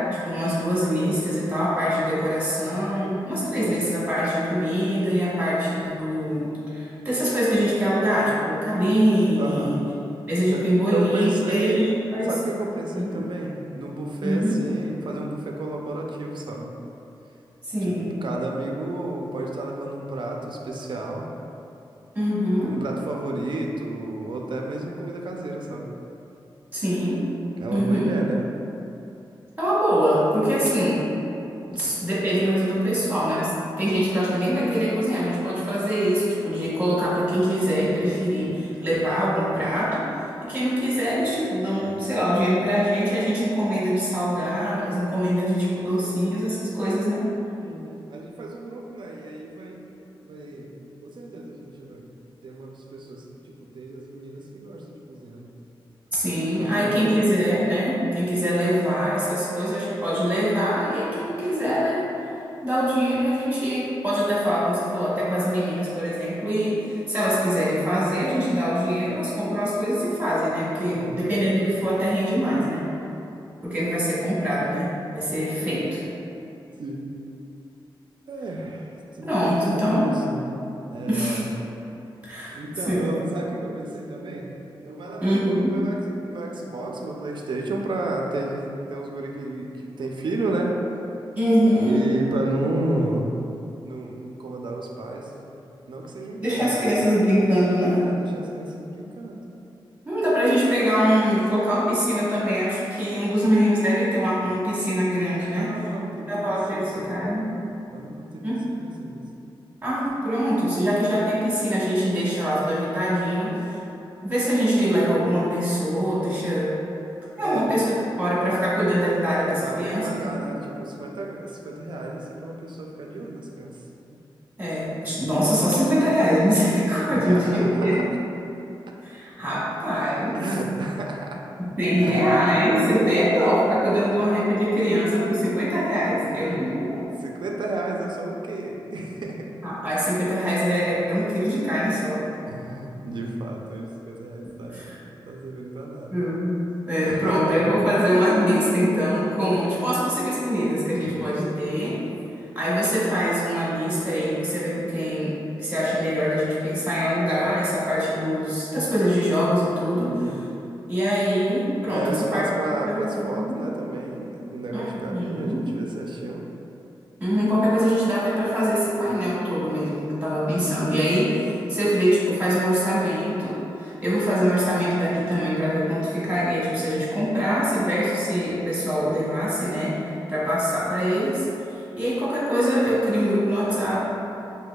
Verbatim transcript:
tipo, umas duas listas e tal, a parte de decoração, umas três listas, a parte de comida e a parte do dessas coisas que a gente quer alugar, tipo, cabine, Aham. mesa de Eu pimbolim, e aí a gente pensei, sabe o faz. que que eu pensei também? No buffet, Uhum, assim, fazer um buffet colaborativo, sabe? Tipo, sim. cada amigo pode estar levando um prato especial, um Uhum, prato favorito, ou até mesmo comida caseira, sabe? sim. É uma boa ideia, Uhum. né? É uma boa, porque assim, depende muito do pessoal, né? Mas tem gente que eu acho que nem vai querer cozinhar. A gente pode fazer isso, tipo, de colocar para quem quiser e preferir levar algum prato. E quem não quiser, eles, tipo, dão, sei lá, o dinheiro pra gente, a gente encomenda de salgados, encomenda de, tipo, docinhos, essas coisas, né? Uhum. A gente faz um grupo, velho, e aí vai, vai. Com certeza a gente vai ter umas pessoas que, tipo, tem as meninas que gostam de cozinhar, né? Sim, aí quem quiser, né? Quem quiser levar essas coisas, acho que pode levar. E quem não quiser, né? Dá o dinheiro, a gente pode até falar, como você falou, até com as meninas, por exemplo, e se elas quiserem fazer, a gente dá o dinheiro, elas compram as coisas e fazem, né? Porque dependendo do que for, até rende mais, né? Porque não vai ser comprado, né? Vai ser feito. Sim. É, tudo Pronto, depende então. disso. É, então, Sim. sabe o que eu pensei também? Não vai dar pra eu colocar Uhum. meu, X- meu Xbox, meu PlayStation pra ter, ter uns guri que, que tem filho, né? Uhum. E pra não, não incomodar os pais. Não que seja um Deixar as incômodo, mas crianças brincando, né? é deixar as crianças brincando. Hum, dá pra gente pegar um, colocar uma piscina também. Acho que um dos meninos deve ter uma, uma piscina grande, né? Aham, tem Dá pra lá piscina, eles sim. ficarem. Aham, tem Hum? piscina, sim, sim. Ah, pronto. Já que já tem piscina, a gente deixa lá tudo ajeitadinho. Vê se a gente leva alguma pessoa, deixa alguma É, pessoa fora pra ficar cuidando da da área é dessa bem mais criança. caro, né? Tipo, cinquenta cinquenta reais, assim, pra uma pessoa ficar de olho nas crianças. É, nossa, só cinquenta reais. Misericórdia, gente. Rapaz, cem reais. Você tem dó ficar cuidando de uma renda de criança por cinquenta reais. Eu não. Cinquenta reais é só o quê? Rapaz, cinquenta reais é, é um quilo de carne só. De fato, hoje cinquenta reais tá, tá servindo pra nada. Hum. É, pronto, eu vou fazer uma lista então com tipo, as possíveis comidas que a gente pode ter. Aí você faz uma lista aí, você vê com quem você acha melhor da gente pensar em alugar essa parte dos, das coisas de jogos e tudo. E aí, pronto, É, essa no parte caso, pra, qualquer pras coisa. fotos, né, também, o negócio de cabine, a Uhum. gente vê certinho. Uhum, qualquer coisa a gente dá até pra fazer esse painel todo mesmo que eu tava pensando. E aí você vê, tipo, faz um orçamento. Eu vou fazer um orçamento daqui também pra ver quanto ficaria, tipo, se a gente comprasse versus se o pessoal levasse, né, pra passar pra eles. E aí qualquer coisa eu crio um grupo no WhatsApp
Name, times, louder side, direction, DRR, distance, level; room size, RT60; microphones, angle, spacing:
voice 1, 0.0-9.8 10.2-12.3 12.9-13.2 14.2-14.6 17.6-18.1 22.1-22.8 26.7-27.2 27.7-28.1 29.6-31.0 31.7-40.0 40.4-47.2 56.1-62.0 62.6-72.9 73.6-76.0 79.2-80.1 81.1-81.4 82.2-82.6 82.9-83.1 85.2-85.8 91.3-92.0 96.4-98.0 100.0-105.7 106.3-107.5 108.4-108.7 109.8-113.8 114.2-116.7 117.4-120.3 124.6-127.9 129.0-130.4 131.6-137.0 139.6-142.2 144.7-145.0 146.1-152.0 152.5-155.3 155.6-160.1 160.9-162.4 162.8-163.6 164.7-165.6 167.2-179.9 180.3-184.0, equal, 15° right, -9 dB, 1.3 m, -23 dB
voice 2, 9.4-9.8 10.5-11.8 12.2-16.7 17.8-21.3 22.6-25.9 27.5-28.4 31.7-31.8 47.6-49.9 50.2-52.1 52.4-55.5 56.6-57.2 70.9-71.2 76.8-77.1 78.3-78.9 79.4-80.5 80.9-81.5 82.5-84.5 84.8-90.8 91.7-93.4 93.8-95.3 95.9-96.9 97.8-99.5 105.5-107.1 107.7-109.3 117.3-117.8 118.4-118.5 119.4-123.7 127.1-128.1 128.9-129.0 130.3-131.5 132.0-132.4 133.1-133.6 133.9-134.2 136.2-136.6 137.2-139.5 142.5-146.2 147.0-147.6 160.0-160.4 161.9-166.5, right 2 dB, 60° right, 0 dB, 0.4 m, -32 dB
6.2 x 2.7 x 2.3 m, 2.8 s
wide cardioid pair, 175°, 9 cm